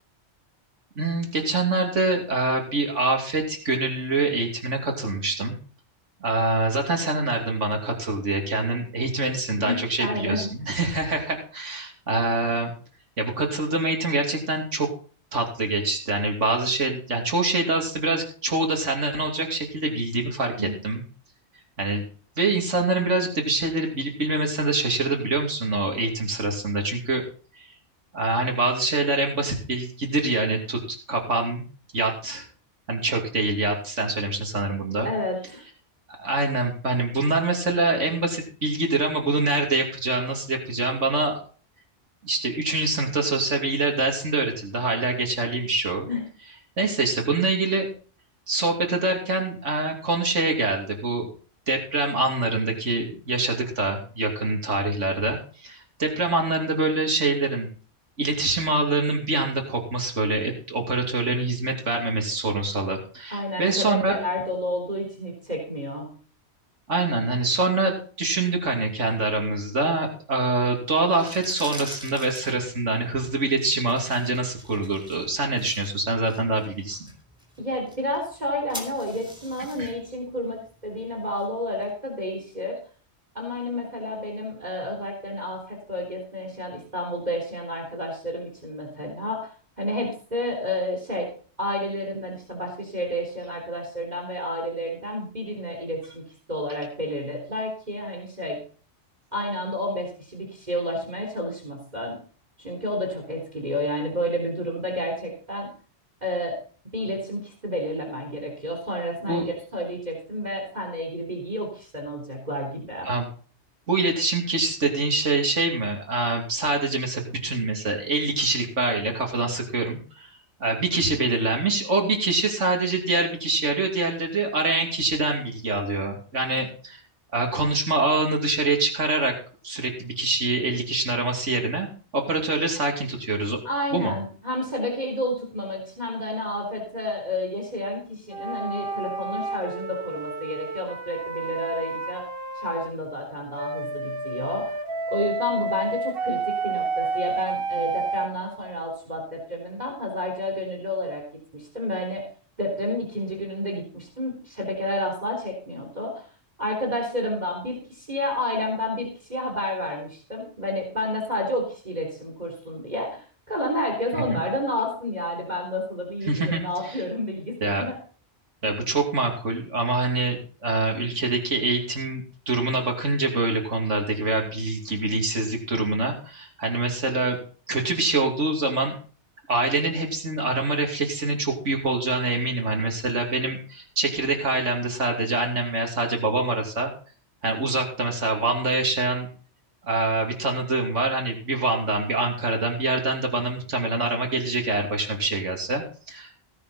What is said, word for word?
Imm, geçenlerde, aaa, bir afet gönüllülüğü eğitimine katılmıştım. Aaa, zaten sen önerdin bana katıl diye. Kendin eğitmenisin, daha çok şey Aynen. biliyorsun. Aaa, ya, bu katıldığım eğitim gerçekten çok tatlı geçti. Yani bazı şey ya, çoğu şeyde aslında birazcık çoğu da senden olacak şekilde bildiğimi fark ettim. Yani ve insanların birazcık da bir şeyleri bilip bilmemesine de şaşırdım, biliyor musun o eğitim sırasında? Çünkü Aa, Hani bazı şeyler en basit bilgidir ya, hani tut, kapan, yat. Hani çök değil, yat. Sen söylemiştin sanırım bunda. Evet. Aynen. Hani bunlar mesela en basit bilgidir ama bunu nerede yapacağım, nasıl yapacağım bana işte üçüncü sınıfta sosyal bilgiler dersinde öğretildi. Hala geçerliymiş o. Neyse, işte bununla ilgili sohbet ederken e, konu şeye geldi. Bu deprem anlarındaki yaşadık da yakın tarihlerde. Deprem anlarında böyle şeylerin, iletişim ağlarının bir anda kopması, böyle et- operatörlerin hizmet vermemesi sorunsalı. Aynen, Ve sonra kilometreler dolu olduğu için hiç çekmiyor. aynen hani sonra düşündük hani kendi aramızda, e, doğal afet sonrasında ve sırasında hani hızlı bir iletişim ağı sence nasıl kurulurdu? Sen ne düşünüyorsun? Sen zaten daha bilgilisin. Ya biraz şöyle, hani o iletişim ağını ne için kurmak istediğine bağlı olarak da değişir. Ama hani mesela benim e, özellikle hani afet bölgesinde yaşayan, İstanbul'da yaşayan arkadaşlarım için mesela hani hepsi e, şey ailelerinden, işte başka şehirde yaşayan arkadaşlarından ve ailelerinden birine iletişim kişisi olarak belirlediler ki hani şey aynı anda on beş kişi bir kişiye ulaşmaya çalışmasın. Çünkü o da çok etkiliyor. Yani böyle bir durumda gerçekten e, bir iletişim kişisi belirlemen gerekiyor. Sonrasında her Bu, söyleyeceksin ve seninle ilgili bilgiyi o kişiden alacaklar gibi. e, bu iletişim kişisi dediğin şey şey mi? E, sadece mesela bütün, mesela elli kişilik bir aile, kafadan sıkıyorum. E, bir kişi belirlenmiş. O bir kişi sadece diğer bir kişiyi arıyor. Diğerleri arayan kişiden bilgi alıyor. Yani e, konuşma ağını dışarıya çıkararak sürekli bir kişiyi elli kişinin araması yerine operatörleri sakin tutuyoruz. Bu mu? Aynen. Hem şebekeyi dolu tutmamak için hem de hani afete e, yaşayan kişinin hani telefonun şarjını da koruması gerekiyor ama sürekli birileri arayınca şarjın da zaten daha hızlı bitiyor. O yüzden bu bence çok kritik bir noktası. Ya ben e, depremden sonra altı Şubat depreminden pazarcığa gönüllü olarak gitmiştim. Ve hani depremin ikinci gününde gitmiştim. Şebekeler asla çekmiyordu. Arkadaşlarımdan bir kişiye, ailemden bir kişiye haber vermiştim. Hani ben de sadece o kişi iletişim kursun diye. Kalan herkes Hı hı. onlardan alsın, yani ben nasıl bir iyiyim, ne yapıyorum bilgisini. Ya Ya bu çok makul ama hani e, ülkedeki eğitim durumuna bakınca böyle konulardaki veya bilgi, bilinçsizlik durumuna, hani mesela kötü bir şey olduğu zaman ailenin hepsinin arama refleksinin çok büyük olacağına eminim. Hani mesela benim çekirdek ailemde sadece annem veya sadece babam arasa, hani uzakta mesela Van'da yaşayan e, bir tanıdığım var. Hani bir Van'dan, bir Ankara'dan, bir yerden de bana muhtemelen arama gelecek eğer başıma bir şey gelse.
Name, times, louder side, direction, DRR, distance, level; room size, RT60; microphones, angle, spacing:
voice 1, 1.0-5.6 6.2-12.7 13.2-14.9 15.3-21.0 21.8-22.0 22.4-27.2 27.6-27.7 28.1-31.7 31.9-32.4 32.9-35.1 36.1-41.4 42.2-46.1 46.8-47.9 48.5-51.3 51.7-57.7 58.2-64.2 66.9-77.1 79.8-79.9 109.3-109.5 113.0-113.3 113.9-120.3 120.6-127.0 127.3-129.3 129.6-131.9 132.1-133.6 133.9-134.1 164.3-164.4 166.3-166.6 166.9-167.0 167.6-167.8 168.6-177.4 177.7-178.9 179.5-186.9 187.4-189.3 189.8-196.4, right 2 dB, 90° right, 2 dB, 3.3 m, -25 dB
voice 2, 9.6-10.5 20.6-20.8 35.0-35.6 46.1-46.2 63.3-66.1 77.6-82.8 83.3-89.5 89.8-91.3 91.6-98.6 99.3-102.2 102.6-105.7 106.2-106.6 106.9-109.4 109.7-113.1 133.6-142.2 142.5-144.8 145.1-151.2 151.5-152.2 152.6-156.3 156.6-168.0, left 1 dB, 35° right, 0 dB, 3.8 m, -30 dB
sound 1, 71.0-81.9, equal, 5° right, 4.0 m, -45 dB
Flute - G major, 138.3-142.9 143.6-148.3, right 3 dB, 55° right, 1.5 m, -30 dB
17.0 x 9.5 x 4.2 m, 0.41 s
omnidirectional pair, 1.2 m